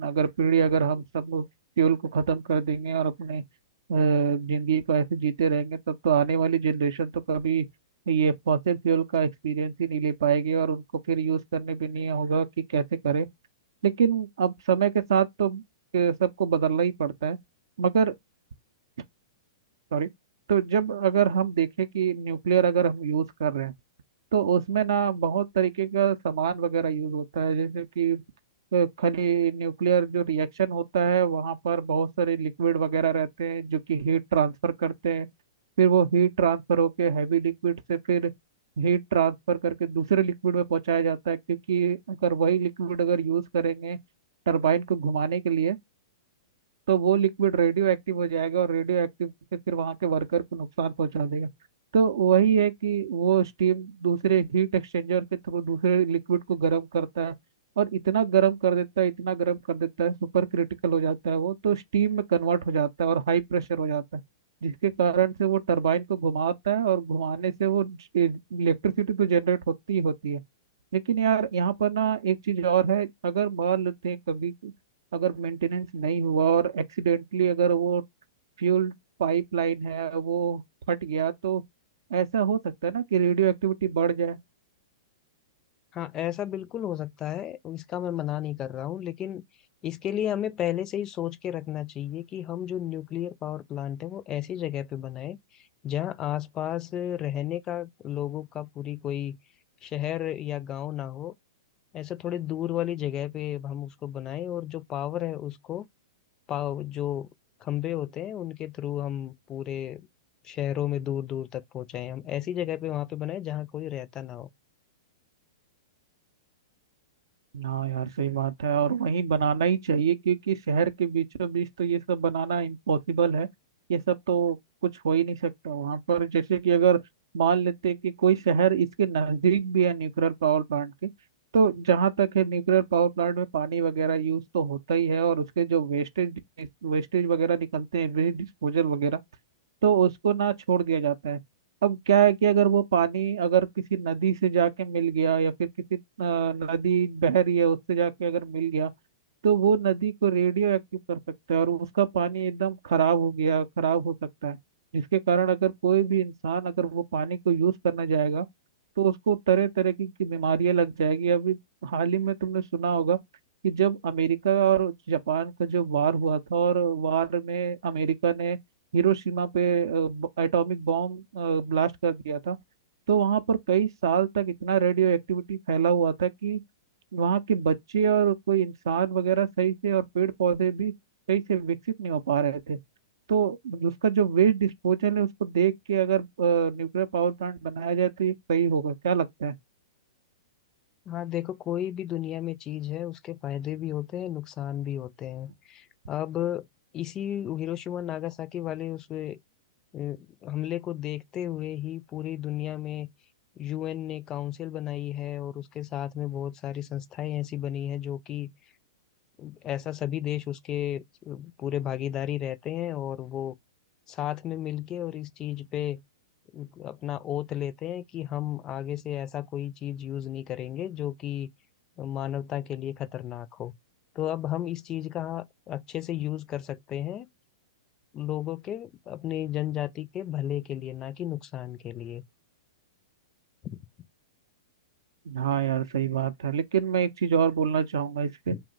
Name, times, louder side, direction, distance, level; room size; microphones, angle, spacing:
voice 1, 0.0-1.4 1.8-3.4 3.9-7.7 8.1-12.5 12.7-13.3 13.8-15.6 15.9-17.4 17.8-18.1 19.9-20.1 20.5-23.7 24.3-28.2 28.7-35.3 35.8-38.3 38.8-44.0 44.5-45.8 46.9-51.5 51.9-57.3 57.8-64.2 64.6-70.4 70.9-74.7 75.1-78.0 78.6-78.9 79.2-80.6 80.9-81.6 82.1-84.4 117.5-123.5 123.9-124.6 124.8-127.0 127.3-131.1 131.5-139.2 139.8-141.4 141.8-148.9 149.4-151.2 151.5-154.1 154.4-154.6 154.9-158.5 159.0-163.2 163.6-168.6 168.9-172.6 173.1-176.6 177.1-180.9 181.3-182.8 183.3-189.5 235.3-238.6, right 7 dB, 75° right, 0.4 m, -25 dB
voice 2, 85.9-89.4 89.8-99.4 99.8-101.3 101.9-105.9 106.5-107.3 107.6-110.1 110.4-114.5 191.1-196.7 196.9-199.4 199.9-203.1 203.6-208.5 209.4-213.5 214.1-216.0 216.5-221.5 222.0-223.7 224.2-227.3 228.1-232.2 233.7-233.8 238.5-238.6, left 12 dB, 30° left, 0.3 m, -33 dB
2.7 x 2.1 x 3.8 m
hypercardioid pair, 115°, 2 cm